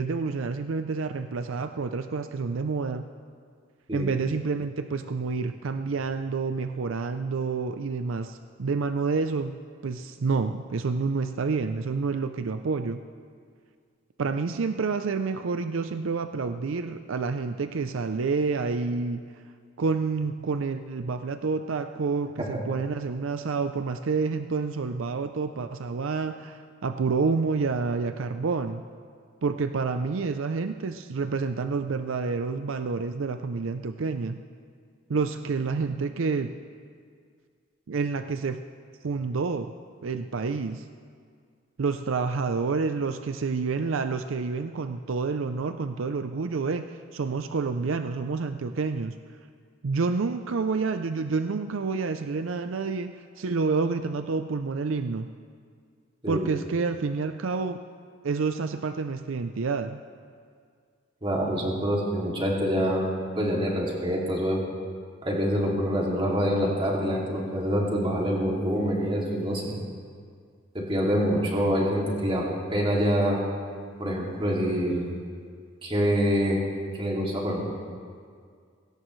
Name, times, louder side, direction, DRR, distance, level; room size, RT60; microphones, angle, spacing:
voice 1, 0.0-3.0 3.9-9.6 9.8-13.0 14.2-19.2 19.8-28.8 29.4-34.4 35.1-36.5 37.9-38.6 39.0-39.8 40.0-40.8 41.8-49.2 49.8-55.3 56.3-57.8 58.2-60.0, right 4 dB, 85° right, 9 dB, 0.5 m, -28 dB
voice 2, 61.2-63.1 63.4-64.6 65.2-69.8 70.7-72.5 72.7-73.4 74.0-75.0 75.8-76.6 76.9-77.7, equal, 25° right, -3 dB, 2.5 m, -26 dB
21.0 x 17.0 x 3.2 m, 2.1 s
head